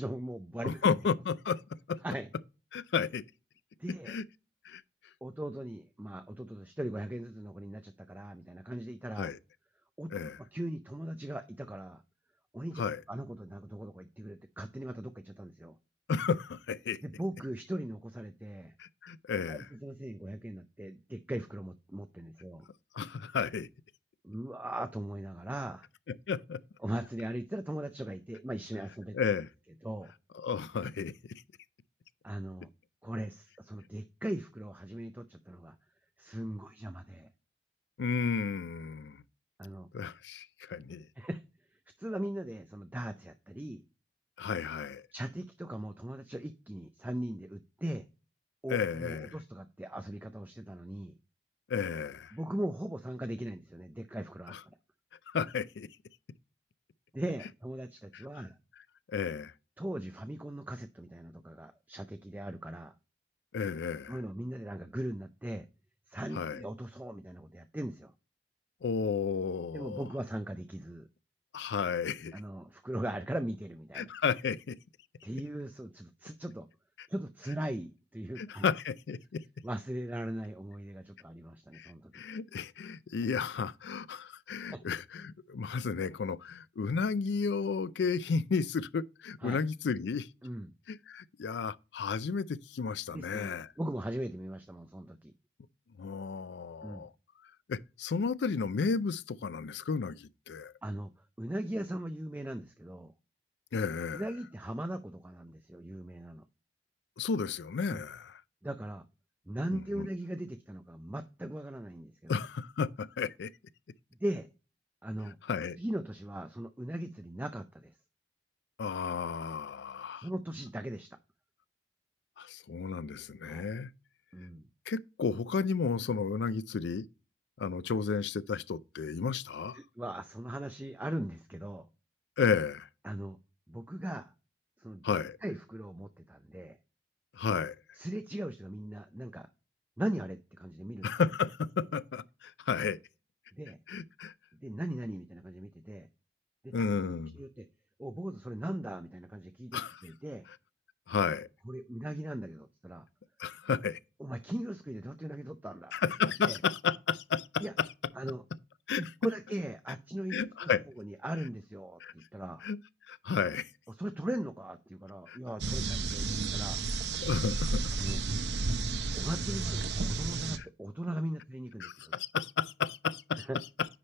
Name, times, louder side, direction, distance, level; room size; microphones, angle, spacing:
voice 1, 0.0-0.9 2.0-2.3 3.8-4.2 5.2-9.3 10.0-12.0 12.5-12.8 13.1-15.8 17.0-18.8 19.5-22.7 24.2-25.9 26.8-29.2 29.8-30.1 32.2-32.7 33.0-35.8 36.2-37.3 39.6-39.9 41.2-41.4 42.0-43.8 45.1-48.1 48.6-51.2 52.3-54.7 57.1-58.6 59.8-62.9 64.1-65.7 66.1-68.1 69.7-71.1 72.3-74.1 75.2-76.7 77.1-78.7 79.6-82.2 84.7-84.8 89.4-89.6 90.4-90.7 93.1-95.3 96.8-97.1 100.8-101.1 101.4-103.1 104.1-106.4 107.9-108.0 108.6-109.0 109.5-112.3 114.2-114.5 115.0-115.4 115.8-117.9 120.2-121.2 123.4-123.7 124.3-124.7 129.7-131.9 133.0-133.4 133.7-134.3 134.8-135.0 135.4-136.8 137.9-139.5 140.0-141.1 143.5-143.8 144.6-146.1 146.6-146.7 147.3-147.7 148.0-150.4 151.7-153.1 154.2-156.0 156.4-156.6 157.6-157.7 158.1-158.4 159.0-160.7 161.0-162.6 163.9-166.8 168.0-168.2 169.1-172.2 173.4-173.6, right 1 dB, 10° right, 0.4 m, -39 dB
voice 2, 0.6-1.6 1.9-2.0 2.7-3.2 4.1-4.2 4.6-4.8 9.2-9.4 10.1-10.4 12.8-13.0 16.1-17.0 18.8-19.7 22.9-23.7 26.3-26.6 29.1-29.5 30.3-31.4 38.0-39.2 39.9-41.1 44.4-45.0 48.7-49.3 51.7-52.3 54.5-54.6 55.3-55.9 59.1-59.5 63.5-64.2 66.3-66.6 68.8-70.0 71.5-72.4 73.9-74.8 78.4-79.4 81.7-90.3 90.9-93.7 96.0-97.1 97.7-100.7 103.7-104.2 107.2-108.4 109.7-110.1 112.3-113.5 115.5-115.8 118.8-120.3 122.4-123.9 124.9-127.1 127.6-129.8 132.4-132.9 135.0-135.4 137.3-137.8 141.0-143.0 143.9-144.3 146.7-147.3 149.7-150.0 151.1-151.5 153.4-154.0 155.9-157.9 158.9-159.0 160.3-160.8 162.0-162.1 162.6-162.8 163.1-163.7 165.3-165.4 166.8-166.9 167.2-167.8 171.8-173.5, left 5 dB, 85° left, 0.4 m, -32 dB
sound 1, 165.6-170.6, right 3 dB, 80° right, 0.8 m, -32 dB
9.9 x 3.3 x 4.2 m
head